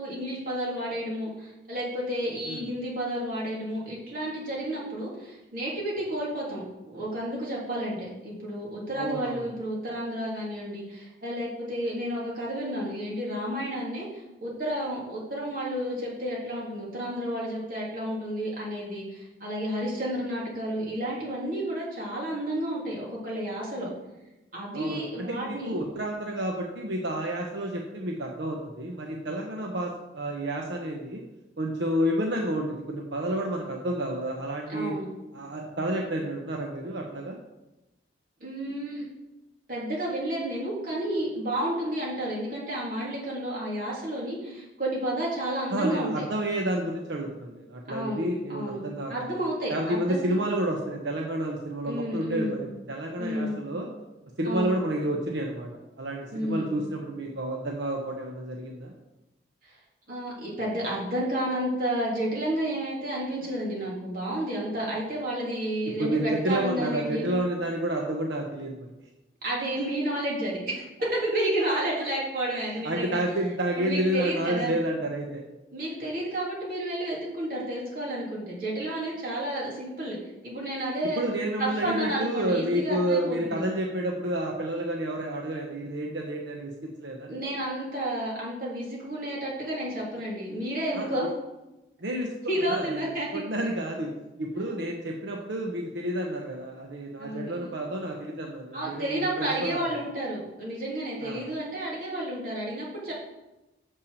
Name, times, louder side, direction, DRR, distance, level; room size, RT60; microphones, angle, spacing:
voice 1, 0.0-23.9 24.5-25.7 34.7-35.0 38.4-39.1 39.7-46.1 47.8-48.8 49.1-50.2 51.9-52.6 53.2-53.6 54.4-54.7 56.3-56.8 59.6-59.8 60.1-67.3 69.4-73.2 73.8-74.8 75.7-80.2 80.4-81.2 81.6-83.6 87.3-91.3 92.5-93.4 94.5-94.7 97.2-97.6 98.7-103.1, right 1 dB, 50° right, -5 dB, 3.1 m, -31 dB
voice 2, 8.9-9.4 24.7-31.2 31.6-34.9 35.3-37.4 45.7-49.3 49.7-53.9 54.4-55.7 56.0-58.9 66.0-68.9 72.8-75.4 81.2-87.3 90.9-91.1 92.0-92.8 93.3-94.1 94.4-99.8 101.2-101.4, right 1 dB, 85° right, 1 dB, 1.0 m, -30 dB
6.7 x 5.8 x 6.7 m, 0.99 s
head